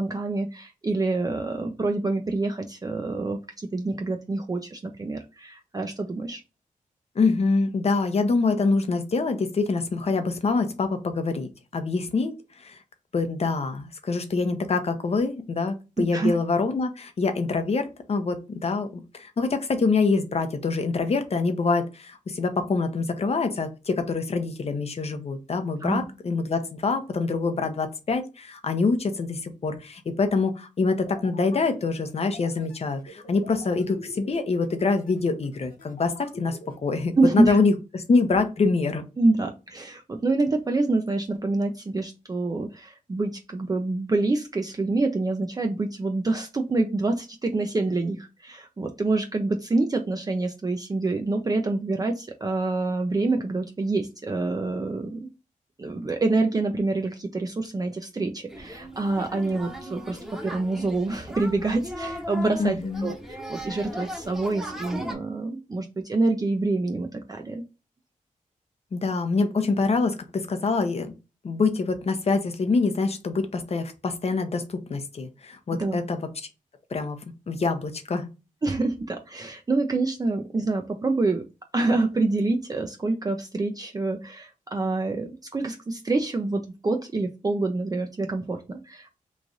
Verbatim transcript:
звонками или, э, просьбами приехать, э, в какие-то дни, когда ты не хочешь, например. Э, что думаешь? Мгм. Да, я думаю, это нужно сделать, действительно, с м хотя бы с мамой, с папой поговорить, объяснить, как бы, да, скажу, что я не такая, как вы, да, как бы я Да. белая ворона, я интроверт, а, вот, да. Ну, хотя, кстати, у меня есть братья тоже интроверты, они, бывают, у себя по комнатам закрываются, те, которые с родителями еще живут, да. Мой Ага. брат, ему двадцать два, потом другой брат двадцать пять, они учатся до сих пор, и поэтому им это так надоедает тоже, знаешь, я замечаю. Они просто идут к себе и вот играют в видеоигры, как бы оставьте нас в покое. Вот надо у них с них брать пример. Да. Вот, ну, иногда полезно, знаешь, напоминать себе, что быть как бы близкой с людьми- это не означает быть вот доступной двадцать четыре на семь для них. Вот, ты можешь как бы ценить отношения с твоей семьей, но при этом выбирать, а, время, когда у тебя есть, э, энергия, например, или какие-то ресурсы на эти встречи, а, а не вот просто по первому зову прибегать, э, бросать всё, Мгм. вот, и жертвовать собой, и своим, э, может быть, энергией, временем и так далее. Да, мне очень понравилось, как ты сказала, и быть вот на связи с людьми не значит, что быть постоя в постоянной доступности. Вот Да. это вообще прямо в в яблочко. Да. Ну и, конечно, не знаю, попробуй определить, э, сколько встреч, э, а, сколько ск встреч вот в год или в полгода, например, тебе комфортно.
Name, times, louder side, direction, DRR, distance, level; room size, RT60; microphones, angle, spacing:
voice 1, 0.0-6.4 16.0-16.4 25.8-26.1 37.2-37.6 39.2-55.3 55.8-67.6 75.8-76.0 78.6-81.4 81.7-89.1, right 2 dB, 25° right, 4 dB, 0.5 m, -26 dB
voice 2, 7.1-12.8 13.1-39.0 62.6-63.1 68.9-71.1 71.4-76.3 76.9-77.2 77.5-78.3, left 4 dB, 50° left, 8 dB, 0.7 m, -25 dB
sound 1, 31.0-36.8, left 3 dB, 75° left, 0.9 m, -46 dB
sound 2, 58.5-65.1, equal, 5° right, 0.9 m, -38 dB
3.1 x 2.5 x 3.8 m, 0.29 s
cardioid pair, 80°, 14 cm